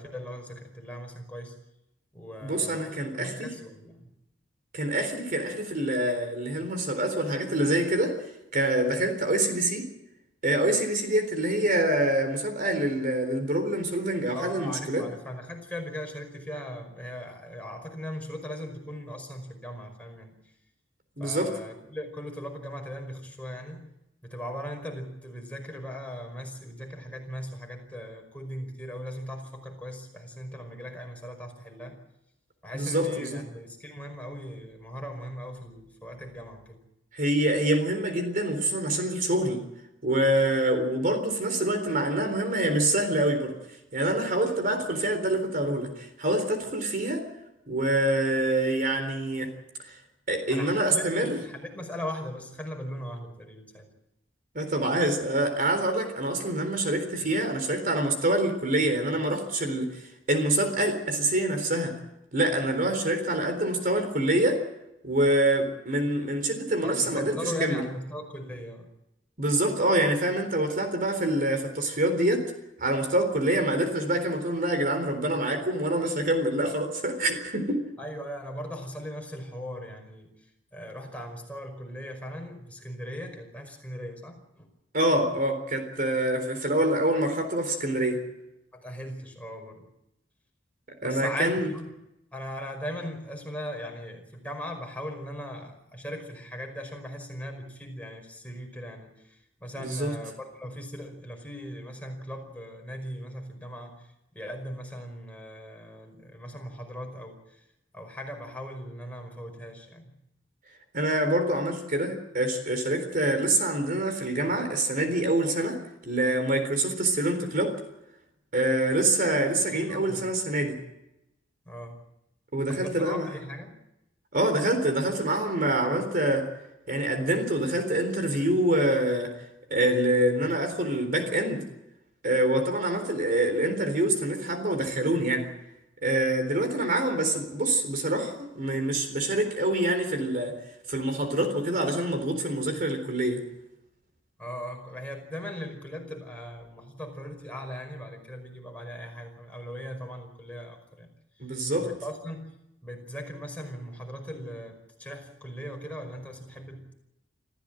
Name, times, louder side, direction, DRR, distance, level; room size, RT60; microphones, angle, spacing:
voice 1, 0.0-1.6 2.1-4.1 14.3-20.5 21.2-23.9 24.2-32.0 32.6-36.8 50.5-53.9 57.2-57.3 66.8-68.9 78.0-84.7 88.7-89.9 91.0-91.9 92.3-107.6 107.9-110.2 119.7-120.2 121.6-122.0 122.7-123.7 144.4-151.1 151.3-152.5 152.8-156.9, equal, 10° left, 2 dB, 5.2 m, -39 dB
voice 2, 2.4-3.5 4.7-8.2 8.5-9.9 10.4-15.0 21.2-21.5 32.7-33.3 37.1-39.7 40.0-43.6 43.9-47.3 47.7-49.5 49.8-50.0 50.3-51.4 54.5-62.0 62.3-64.6 65.0-67.8 69.4-72.5 72.8-77.8 84.9-88.2 91.0-91.7 99.8-100.2 110.9-115.8 116.1-117.8 118.5-120.8 122.5-123.3 124.3-126.5 126.9-129.3 129.7-131.7 132.2-135.5 136.0-140.6 140.9-143.5 151.4-151.9, right 1 dB, 50° right, 6 dB, 3.9 m, -26 dB
27.0 x 15.0 x 7.7 m, 0.87 s
head